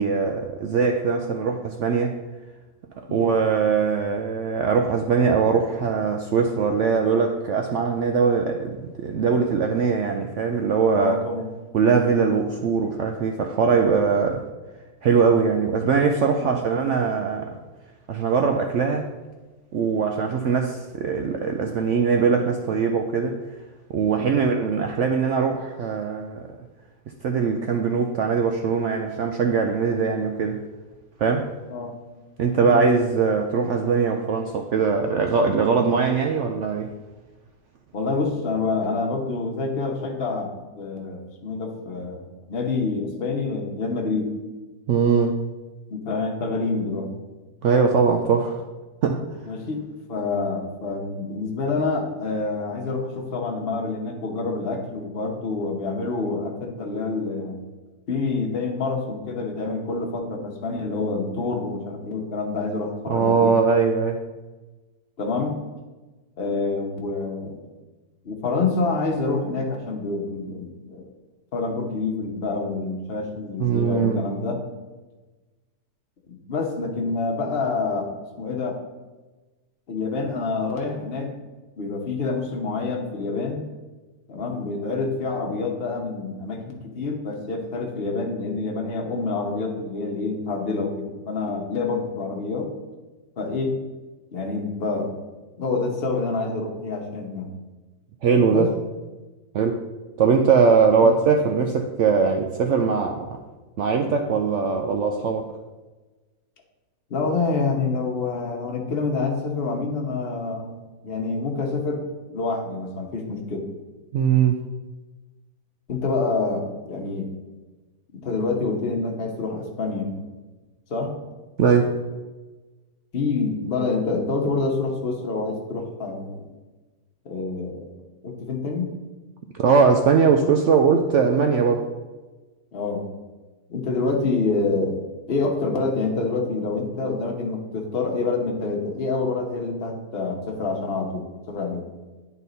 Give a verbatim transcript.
زيك كده مثلا اروح اسبانيا، واروح اسبانيا او اروح سويسرا اللي هي بيقول لك اسمع عنها ان هي دوله دوله الاغنياء يعني، فاهم اللي هو اه طبعا. كلها فيلا وقصور ومش عارف ايه، فالحوار هيبقى حلو قوي يعني. واسبانيا نفسي اروحها عشان انا عشان اجرب اكلها، وعشان اشوف الناس ال- الاسبانيين يعني بيقول لك ناس طيبه وكده. وحلم من احلامي ان انا اروح آه، استاد الكامب نو بتاع نادي برشلونه يعني، عشان انا مشجع للنادي ده يعني وكده، فاهم. اه انت بقى عايز آه، تروح اسبانيا وفرنسا وكده لغ- لغرض معين يعني ولا ايه؟ والله بص، انا انا برضه زي كده بشجع في اسمه إيه ده، في نادي اسباني ريال مدريد. امم. انت انت غريم دلوقتي. ايوه طبعا طبعا. ماشي. ف... فبالنسبه لي انا آه عايز اروح اشوف طبعا الملعب اللي هناك واجرب الاكل، وبرضه بيعملوا عارف انت اللي هي ال- في زي ماراثون كده بيتعمل كل فتره في اسبانيا، اللي هو التور ومش عارف ايه والكلام ده، عايز اروح اتفرج عليه. اه ايوه ايوه. تمام. آه و... وفرنسا عايز اروح هناك عشان ب... ب... اتفرج على برج ايفل بقى والشانزليزيه بقى امم. والكلام ده. بس لكن بقى اسمه ايه ده، اليابان انا رايح هناك. بيبقى فيه كده موسم معين في اليابان، تمام، بيتعرض فيه عربيات بقى من اماكن كتير، بس هي بتتعرض في اليابان لان اليابان هي ام العربيات اللي هي الايه متعدله وكده. فانا ليا برضه في العربيات، فايه يعني ب... هو ده السبب اللي انا عايز اروح ليه عشانه يعني. حلو بس. ده. حلو. طب انت لو هتسافر نفسك آه، يعني تسافر مع مع عيلتك ولا ولا اصحابك؟ لا والله يعني لو لو هنتكلم ان عايز اسافر مع مين، انا يعني ممكن اسافر لوحدي مثلا، مفيش مشكله. امم. انت بقى يعني، انت دلوقتي قلت لي انك عايز تروح اسبانيا، صح؟ ايوه. في بقى انت انت قلت برضه عايز تروح سويسرا وعايز تروح آه، آه، قلت فين تاني؟ اه اسبانيا وسويسرا وقلت المانيا برضه. اه. انت دلوقتي آه، ايه اكتر بلد يعني، انت دلوقتي لو انت قدامك انك تختار اي بلد من الثلاثه، ايه اول بلد هي اللي انت هت- هتسافر عشان على طول تسافر عليها؟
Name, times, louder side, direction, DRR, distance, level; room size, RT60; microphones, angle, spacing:
voice 1, 0.0-2.2 3.0-11.1 11.7-14.4 15.0-17.6 18.1-19.1 19.7-23.4 23.9-26.5 27.2-30.6 31.2-31.5 32.4-36.9 44.9-45.3 47.6-48.6 49.0-49.2 63.1-64.2 73.6-74.2 98.2-98.7 99.5-99.8 100.2-103.4 103.8-105.5 114.1-114.6 121.6-121.9 129.5-131.8, right 5 dB, 75° right, 4 dB, 0.7 m, -21 dB
voice 2, 10.9-11.5 16.4-16.6 24.2-24.3 31.7-31.9 32.6-32.8 37.9-44.3 45.9-47.1 49.4-49.8 50.1-57.6 58.1-63.6 65.2-65.6 66.4-67.6 68.2-71.1 71.5-74.6 76.3-78.1 78.4-78.8 79.9-81.3 81.8-83.7 84.3-92.7 93.4-93.7 94.3-95.1 95.6-97.5 98.3-98.7 101.0-101.2 107.1-110.7 111.0-112.0 112.3-113.6 115.9-117.3 118.2-120.1 120.9-121.1 123.1-126.5 127.2-127.8 128.2-128.9 132.7-133.0 133.7-135.0 135.3-141.8, left 3 dB, 40° left, 1 dB, 1.1 m, -27 dB
9.2 x 4.1 x 3.9 m, 1.2 s
omnidirectional pair, 1.7 m